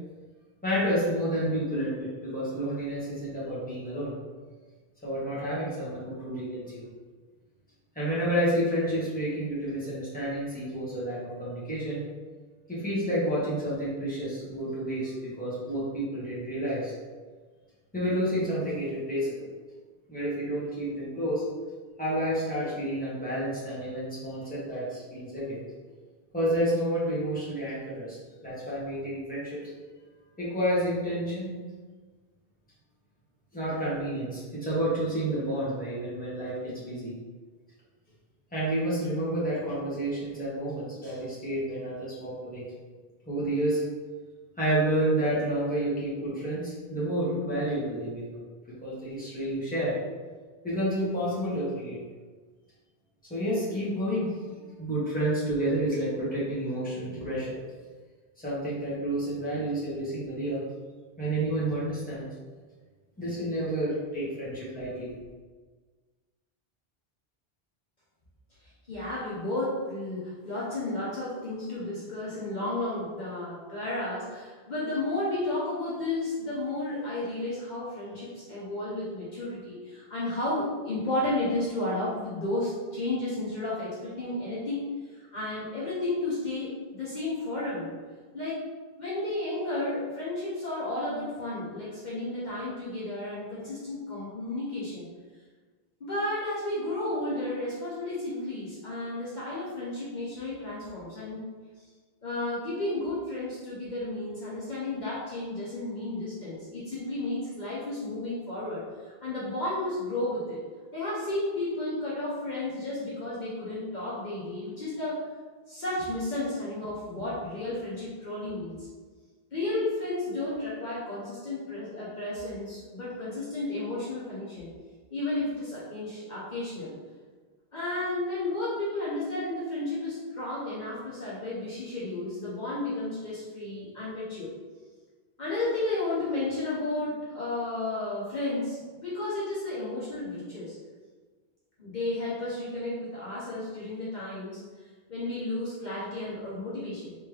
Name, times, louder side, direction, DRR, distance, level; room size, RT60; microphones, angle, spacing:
voice 1, 0.6-4.1 5.0-6.8 7.9-12.0 12.7-16.9 17.9-19.5 20.1-21.4 22.0-25.6 26.3-28.2 28.4-29.7 30.4-31.5 33.5-37.1 38.5-42.7 43.3-43.8 44.6-48.4 48.8-50.0 50.6-52.0 53.3-54.4 54.7-57.6 58.4-60.6 61.2-62.3 63.2-65.1, right 1 dB, 10° left, -9 dB, 1.3 m, -30 dB
voice 2, 68.9-84.9 85.2-87.9 88.3-88.6 89.0-95.1 96.0-101.4 102.2-110.6 110.9-115.3 115.7-118.9 119.5-124.7 125.1-126.9 127.7-134.5 135.4-140.7 141.8-144.6 145.1-147.2, left 2 dB, 50° left, -9 dB, 1.0 m, -32 dB
3.5 x 3.2 x 3.2 m, 1.4 s
omnidirectional pair, 1.1 m